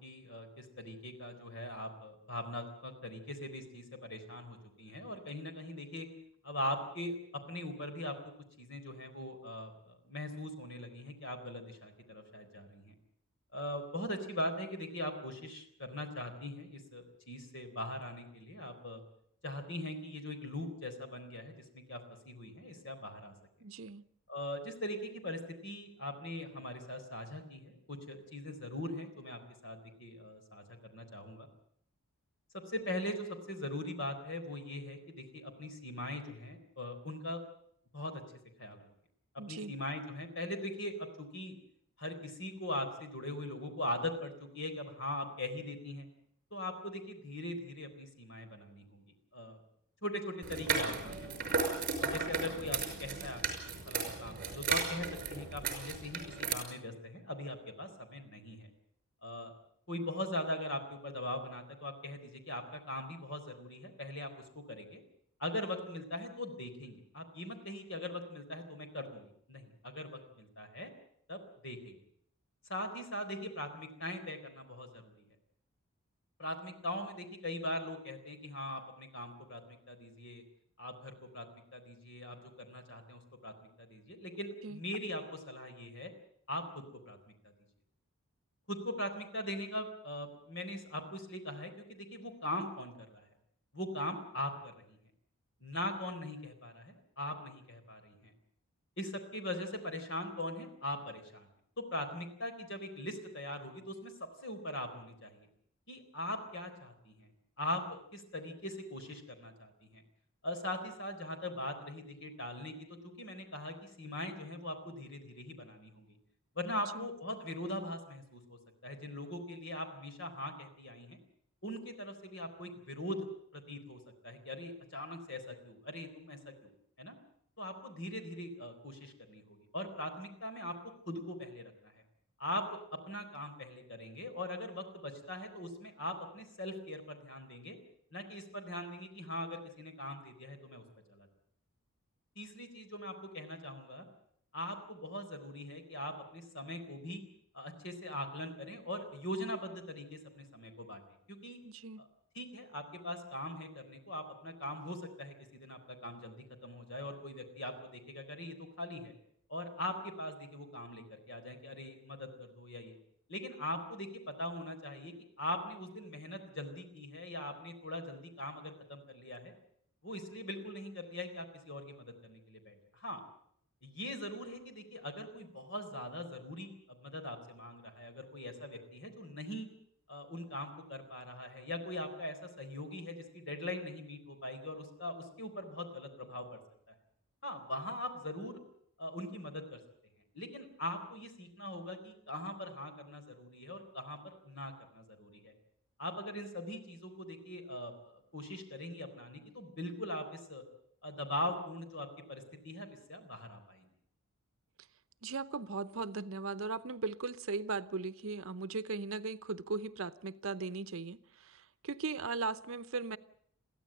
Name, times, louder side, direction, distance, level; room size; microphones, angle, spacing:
voice 1, 0.0-6.1 6.4-7.1 7.5-8.3 8.6-12.9 13.5-19.0 19.4-22.0 22.3-23.3 24.3-31.5 32.7-37.4 37.9-38.2 38.6-38.9 39.5-41.6 42.0-46.1 46.5-49.0 49.3-49.6 50.0-51.6 52.0-56.2 56.5-58.7 59.2-59.5 59.9-64.3 64.5-65.0 65.4-70.9 71.3-72.0 72.7-75.2 76.4-80.4 80.8-86.1 86.5-87.3 88.7-93.2 93.7-95.0 95.6-98.3 99.0-101.5 101.8-104.1 104.4-105.5 105.9-107.3 107.6-110.0 110.4-112.7 113.0-116.1 116.6-121.2 121.6-123.3 123.5-126.4 127.0-127.2 127.6-130.7 131.1-131.7 132.4-132.8 133.1-137.8 138.1-140.8 141.1-141.3 142.4-144.0 144.5-147.2 147.5-151.0 151.3-151.6 152.0-152.1 152.3-159.1 159.5-163.0 163.3-169.5 170.0-173.2 173.8-179.7 180.1-186.5 187.4-188.6 189.0-189.8 190.3-195.5 196.0-200.6 201.0-203.8, left 1 dB, 55° left, 4.2 m, -41 dB
voice 2, 23.6-24.0 39.4-39.9 84.6-84.8 116.7-117.1 151.6-152.0 205.2-213.2, right 4 dB, 70° right, 0.8 m, -38 dB
sound 1, 50.4-56.5, right 5 dB, 40° right, 5.6 m, -35 dB
23.0 x 15.5 x 9.0 m
head